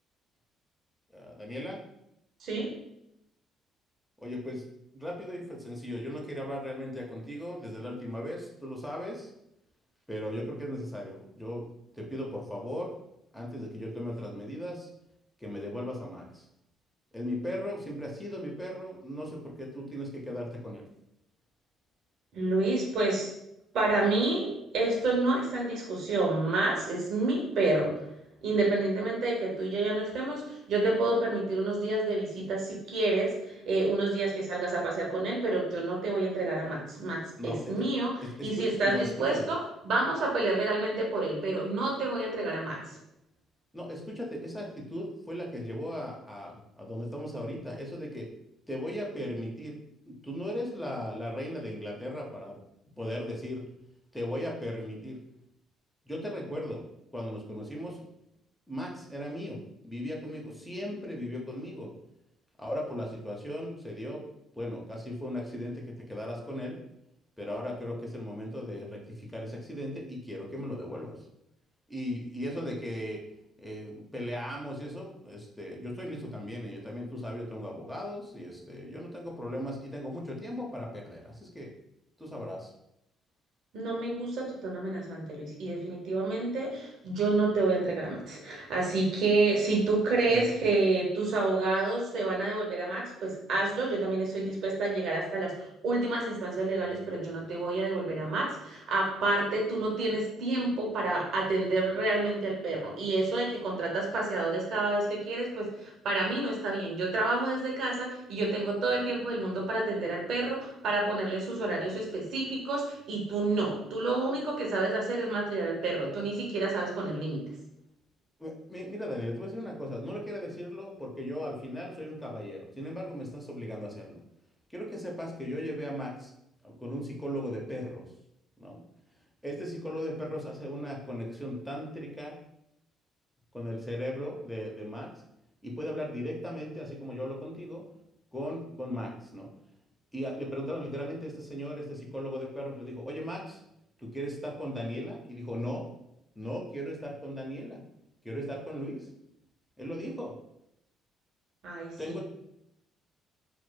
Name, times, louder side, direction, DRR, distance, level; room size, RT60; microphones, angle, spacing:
voice 1, 1.1-1.8 4.2-4.6 4.9-9.3 10.1-11.7 11.9-12.9 13.3-14.9 15.4-16.4 17.1-20.8 37.4-37.9 38.4-39.4 43.7-48.3 48.7-49.8 50.1-52.6 53.0-53.6 54.1-55.2 56.1-56.8 57.1-58.0 58.7-61.9 62.6-64.2 64.6-66.8 67.4-71.1 71.9-73.2 73.6-81.7 82.2-82.7 90.3-90.6 118.4-124.2 124.7-126.3 126.6-128.1 128.6-128.8 129.4-132.4 133.5-135.1 135.6-137.8 138.3-139.5 140.1-143.6 144.0-145.9 146.4-147.8 148.2-149.1 149.8-150.3 152.0-152.2, equal, 5° left, -1 dB, 0.6 m, -37 dB
voice 2, 22.3-23.3 23.7-27.9 28.4-38.1 38.4-42.8 83.7-95.5 95.8-117.4 151.6-152.2, right 2 dB, 65° right, -1 dB, 0.7 m, -29 dB
2.9 x 2.0 x 2.2 m, 0.80 s
supercardioid pair, 70°, 0 cm